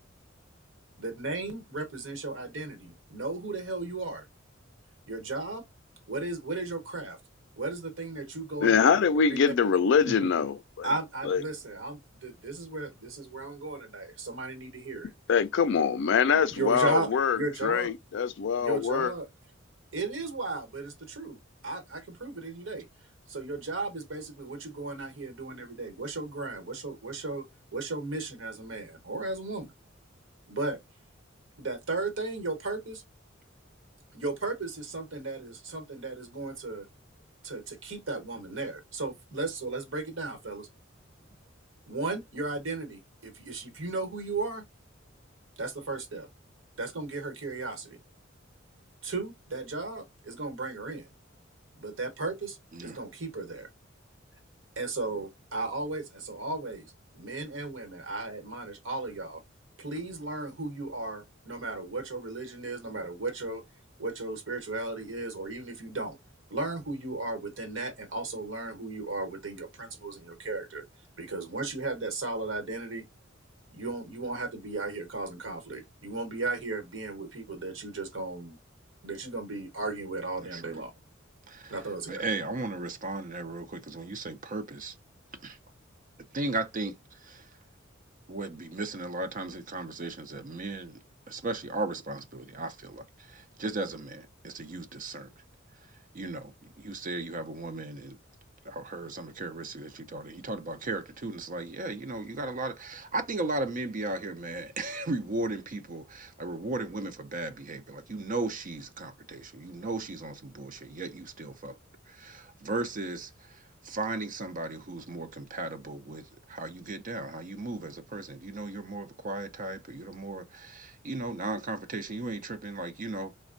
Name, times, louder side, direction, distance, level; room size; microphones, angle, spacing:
voice 1, 1.0-4.3 5.1-5.6 6.1-7.2 7.6-8.9 9.5-9.6 10.8-15.1 16.3-17.9 18.6-19.3 19.9-21.4 21.6-22.9 23.3-27.4 27.7-29.7 30.5-30.8 31.6-33.0 34.1-36.9 37.4-40.7 41.9-44.6 45.6-46.3 46.8-48.0 49.0-51.1 51.7-53.7 54.8-59.4 59.8-63.6 64.0-66.2 66.5-70.8 71.2-73.0 73.7-78.6 79.0-80.9 81.7-82.2, right 3 dB, 70° right, 1.0 m, -35 dB
voice 2, 8.6-10.9 11.3-11.4 15.3-19.1, left 6 dB, 65° left, 0.4 m, -24 dB
voice 3, 80.4-80.8 81.5-81.8 82.1-85.0 85.4-85.6 86.3-87.5 88.3-91.0 91.3-95.3 96.1-98.2 98.6-111.8 112.1-123.3, right 2 dB, 40° right, 0.5 m, -36 dB
4.2 x 2.1 x 2.4 m
head